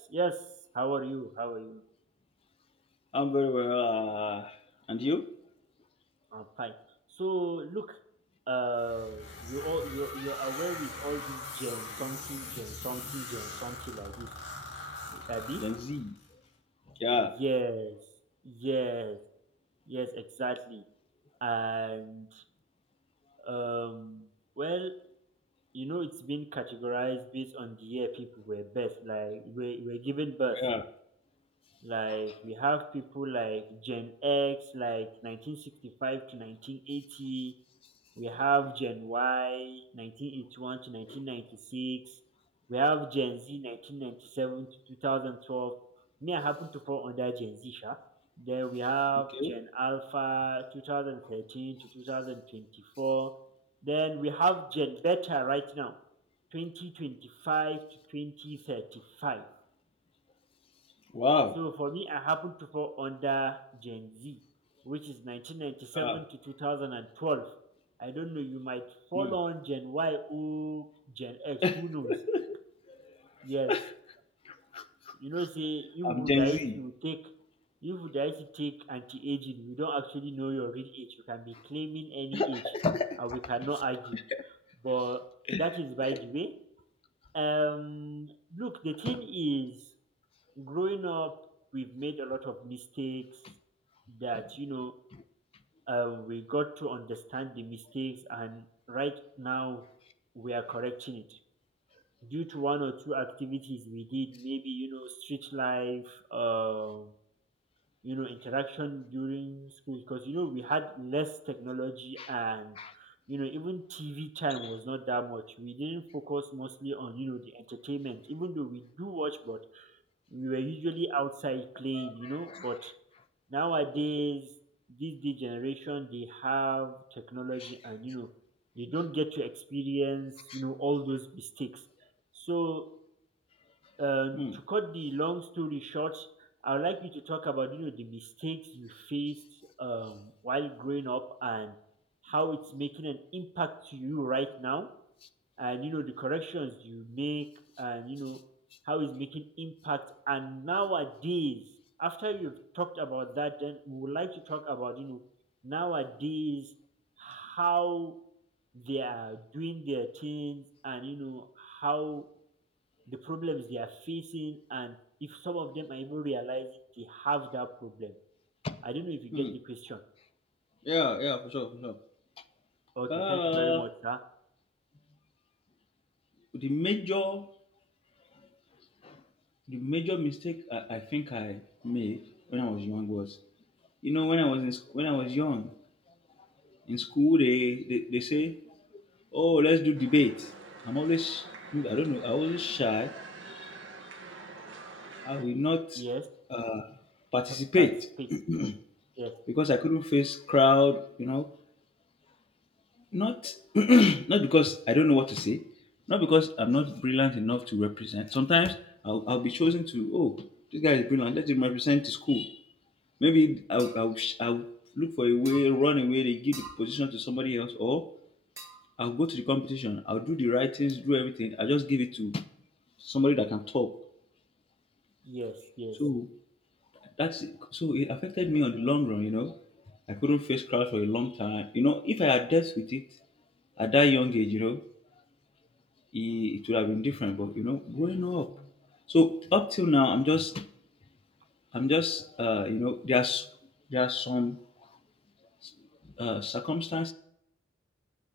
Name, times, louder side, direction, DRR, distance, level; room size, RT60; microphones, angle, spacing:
voice 1, 0.7-1.8 6.3-6.7 7.2-8.0 8.5-14.3 15.1-15.6 17.4-18.0 18.4-19.2 19.9-20.8 21.4-22.4 23.4-24.3 24.6-24.9 25.7-30.6 31.8-35.7 36.0-37.5 38.2-41.4 41.7-42.0 42.7-45.7 46.2-48.0 48.4-53.3 53.8-55.9 56.5-57.8 58.1-59.4 61.5-64.4 64.9-67.4 68.0-68.8 69.1-70.8 71.2-72.1 73.4-73.7 75.2-77.2 77.8-82.7 83.2-84.2 84.8-85.2 85.6-86.5 87.3-89.8 90.6-91.3 91.7-93.3 94.1-94.9 95.9-99.8 100.4-101.4 102.3-107.1 108.0-119.9 120.3-122.9 123.5-124.5 124.9-128.3 128.8-131.7 132.3-132.8 134.0-136.3 136.6-139.4 139.8-141.7 142.2-144.9 145.6-147.5 147.8-148.4 148.9-150.0 150.3-151.6 152.0-155.2 155.6-156.7 157.2-158.1 158.7-162.2 163.1-166.7 167.0-168.1 168.8-170.0 173.0-174.2 196.0-196.2 197.8-197.9 198.2-198.3 199.2-199.3 225.3-226.0, right 3 dB, 40° right, 11 dB, 0.7 m, -34 dB
voice 2, 3.1-4.5 4.9-5.2 15.6-16.1 17.0-17.3 30.6-30.8 49.4-49.5 61.1-61.5 65.9-66.2 69.1-69.3 71.6-72.6 73.7-73.8 74.5-75.5 76.0-76.7 82.3-83.2 84.1-84.2 85.5-85.6 112.2-112.3 112.8-112.9 122.0-122.1 122.5-122.7 127.6-127.7 134.4-134.5 168.6-168.8 169.3-169.5 170.9-172.0 173.1-173.8 176.5-177.4 179.0-179.1 179.7-182.2 182.5-183.4 184.0-185.7 186.9-188.5 189.3-190.5 190.8-191.5 191.7-193.2 193.5-193.7 195.2-196.0 196.5-196.9 197.3-197.9 198.3-198.8 199.5-201.5 203.1-205.6 206.1-208.8 209.0-210.4 210.7-212.6 213.2-214.6 215.0-218.0 219.0-222.4 223.0-223.9 226.0-226.3 227.2-229.5 230.1-233.0 233.8-234.8 236.1-238.5 239.1-240.7 241.7-243.5 243.9-244.6 246.2-247.1, left 3 dB, 30° left, 13 dB, 0.4 m, -27 dB
sound 1, 8.8-16.3, left 3 dB, 65° left, 2.6 m, -42 dB
sound 2, 190.0-195.4, right 3 dB, 80° right, 1.5 m, -46 dB
sound 3, 213.8-214.0 215.5-215.7 216.5-216.9 218.6-218.9, right 4 dB, 15° right, 1.6 m, -43 dB
9.4 x 7.3 x 5.9 m, 0.75 s
head